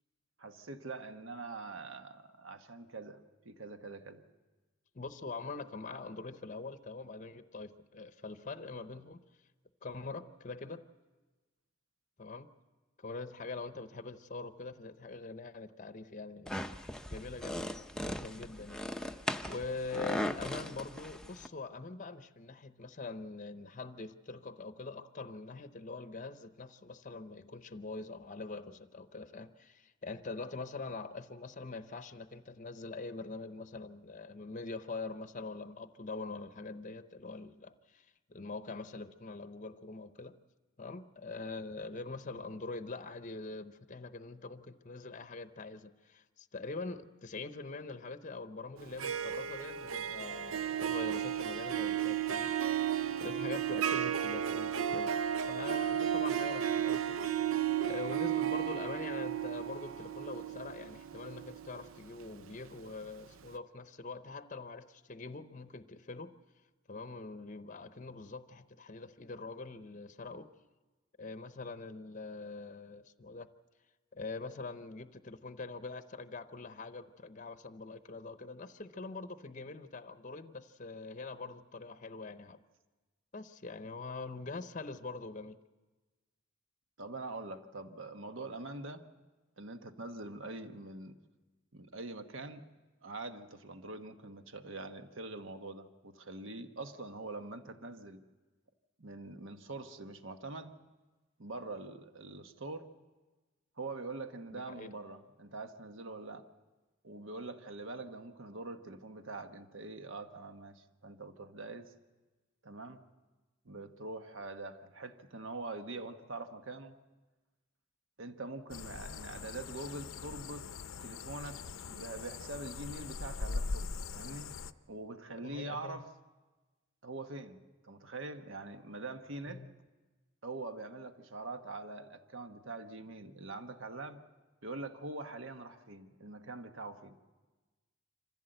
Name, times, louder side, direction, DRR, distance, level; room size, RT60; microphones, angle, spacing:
voice 1, 0.4-3.2 3.4-4.2 87.0-89.0 89.6-91.2 91.7-92.6 93.0-98.2 99.0-100.7 101.4-102.8 103.8-106.5 107.0-111.9 112.6-113.0 113.6-117.0 118.2-120.7 121.0-121.6 121.9-124.5 124.9-126.1 127.0-129.6 130.4-134.2 134.6-137.2, right 2 dB, 70° right, 8 dB, 1.2 m, -44 dB
voice 2, 4.9-9.2 9.8-10.8 12.2-12.5 13.0-16.6 17.1-17.7 18.0-18.8 19.4-40.4 40.8-52.5 53.2-55.1 55.5-66.3 66.9-70.5 71.2-73.5 74.1-82.6 83.3-85.6 104.5-104.9 125.3-126.0 129.5-129.7, left 3 dB, 40° left, 11 dB, 0.7 m, -44 dB
sound 1, 16.5-21.5, left 1 dB, 5° left, 0.6 m, -38 dB
Harp, 48.8-62.8, right 9 dB, 90° right, 0.6 m, -34 dB
sound 2, 118.7-124.7, left 4 dB, 90° left, 0.6 m, -41 dB
25.5 x 15.5 x 7.8 m, 1.2 s
head